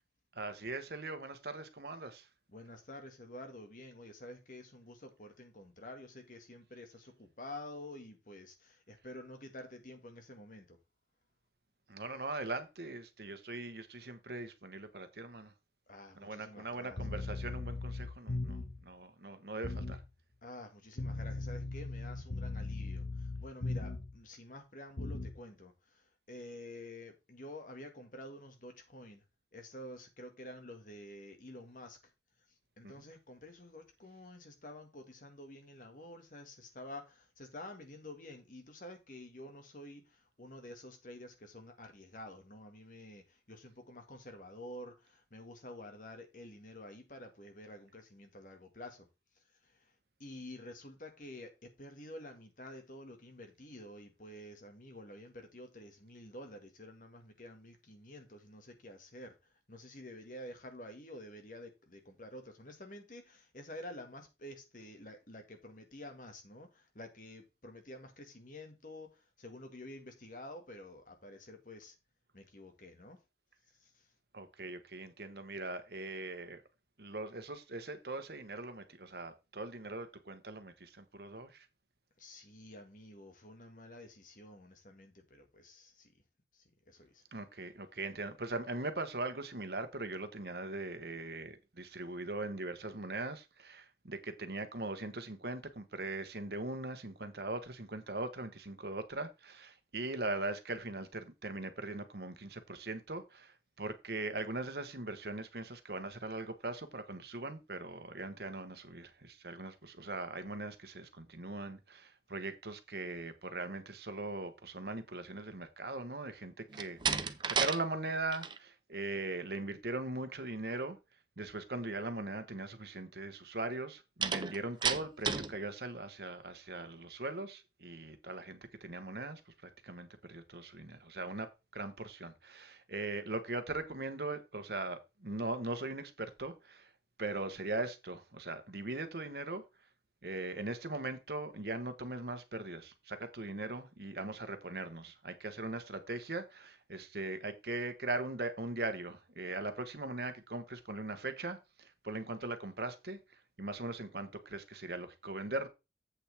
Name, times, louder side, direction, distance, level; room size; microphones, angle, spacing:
voice 1, 0.3-2.3 11.9-15.5 16.1-20.0 32.8-33.0 74.3-76.6 77.0-81.7 87.3-121.0 121.4-136.9 137.2-139.6 140.2-153.2 153.6-155.7, right 2 dB, 65° right, 1.2 m, -40 dB
voice 2, 2.5-10.8 15.9-17.1 20.4-29.2 29.5-32.0 32.8-49.1 49.6-49.9 50.2-72.0 72.3-73.2 73.8-74.1 82.2-86.1 86.5-87.2, left 1 dB, 50° left, 1.9 m, -50 dB
sound 1, 16.9-18.8 19.6-20.0 21.0-24.2 25.0-25.4, left 2 dB, 65° left, 1.5 m, -38 dB
Slam, 116.7-117.8 118.1-118.6 124.2-125.5, right 6 dB, 25° right, 0.6 m, -32 dB
8.1 x 7.3 x 3.5 m
head